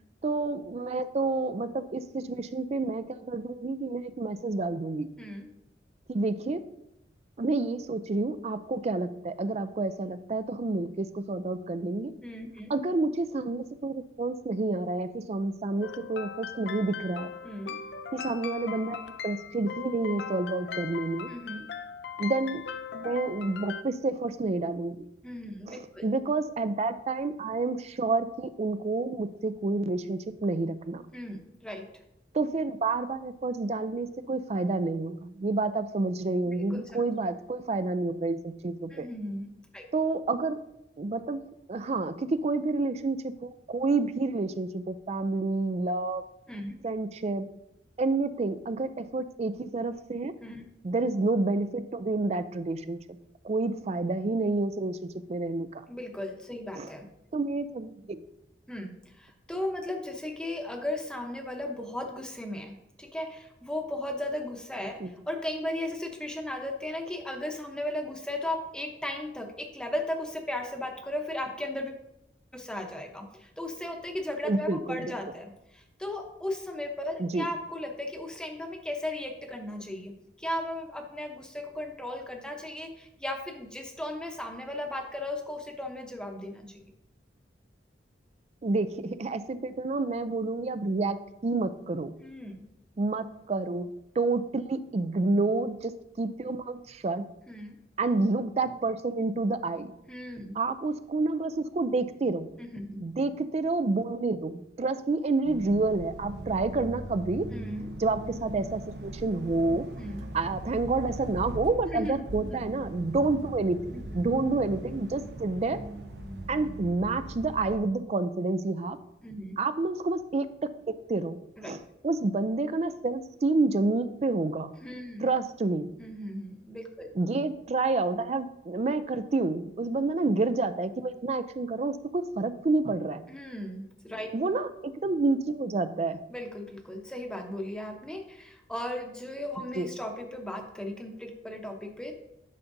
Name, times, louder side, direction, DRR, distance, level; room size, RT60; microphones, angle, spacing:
voice 1, 0.2-5.1 6.1-6.6 7.4-12.1 12.7-17.3 18.1-21.3 22.2-22.6 22.9-25.1 25.7-31.0 32.3-39.1 39.9-40.6 41.0-41.4 41.7-46.2 46.8-47.5 48.0-50.3 50.8-53.0 53.4-55.8 56.8-56.9 57.3-58.2 65.0-65.1 74.4-75.1 77.2-77.5 88.6-92.1 93.0-97.2 98.0-99.9 100.5-102.5 103.0-107.5 108.0-109.9 110.3-115.8 116.5-119.0 119.6-124.7 125.2-125.9 127.1-133.2 134.3-136.2 139.7-139.9, right 3 dB, 35° right, 13 dB, 0.4 m, -29 dB
voice 2, 5.2-5.5 12.2-12.7 17.4-17.8 21.3-21.7 25.2-26.1 31.1-31.9 36.5-36.8 38.9-39.9 46.5-46.7 50.4-50.6 55.9-57.1 58.7-71.9 72.5-86.8 92.2-92.7 97.5-97.7 100.1-100.6 102.6-103.0 107.5-107.9 110.0-110.2 111.9-112.6 113.9-114.0 119.2-119.6 121.6-121.8 124.8-125.3 126.0-127.1 133.3-134.3 136.3-142.1, left 1 dB, 5° left, 3 dB, 0.8 m, -36 dB
sound 1, 15.8-23.8, left 7 dB, 70° left, 0.4 m, -39 dB
sound 2, 105.4-117.8, right 1 dB, 70° right, 0.8 m, -40 dB
10.5 x 5.7 x 2.7 m, 0.84 s
head